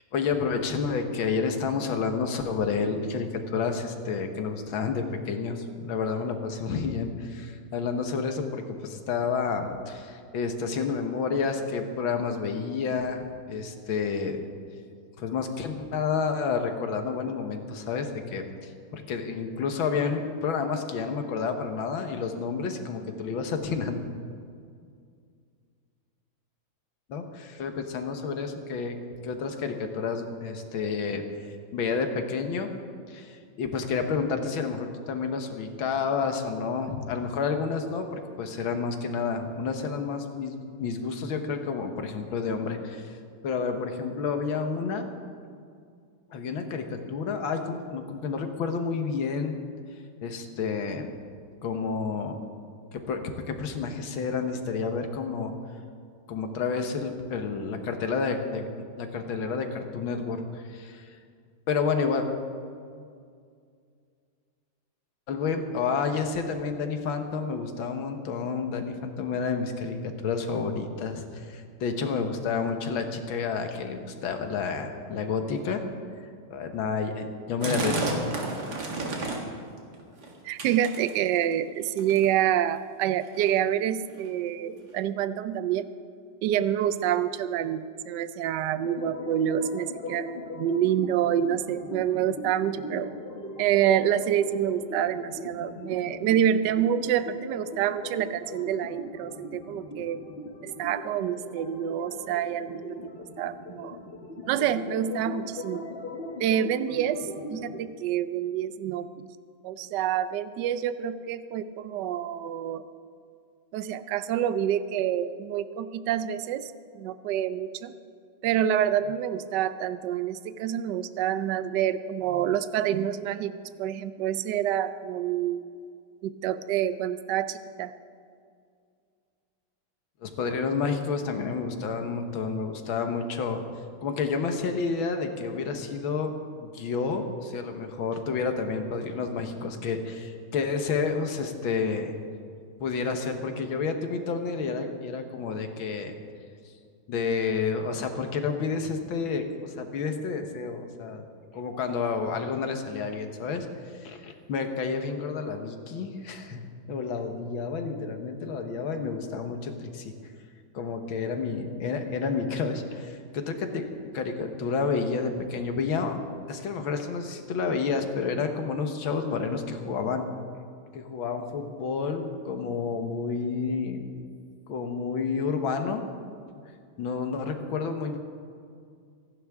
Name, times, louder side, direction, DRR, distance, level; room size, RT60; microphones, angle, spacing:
voice 1, 0.1-14.4 15.2-24.0 27.1-29.0 29.2-31.5 31.7-32.7 33.1-43.2 43.4-45.1 46.3-49.6 50.2-51.1 51.6-52.4 52.9-55.5 56.3-61.2 61.7-62.3 65.3-75.9 76.5-77.9 130.2-133.6 134.0-142.2 142.8-146.1 147.1-151.2 151.5-153.7 154.0-156.6 156.9-160.1 160.7-163.9 164.1-166.2 166.5-170.3 170.9-174.0 174.7-176.0 177.0-178.2, left 5 dB, 80° left, 6 dB, 1.9 m, -30 dB
sound 1, 77.6-79.6 79.9-80.3 80.6-81.5 82.0-82.3 83.1-83.2 83.3-83.5 84.1-84.2 84.9-85.0, right 2 dB, 55° right, 2.3 m, -31 dB
voice 2, 80.4-85.9 86.4-93.1 93.6-100.2 100.6-103.1 103.4-104.0 104.5-105.8 106.4-109.1 109.6-112.8 113.7-117.9 118.4-125.6 126.2-127.9, right 10 dB, 70° right, 13 dB, 1.1 m, -27 dB
sound 2, 88.8-107.8, left 2 dB, 35° left, 1.0 m, -39 dB
25.5 x 11.5 x 3.6 m, 2.2 s
omnidirectional pair, 2.2 m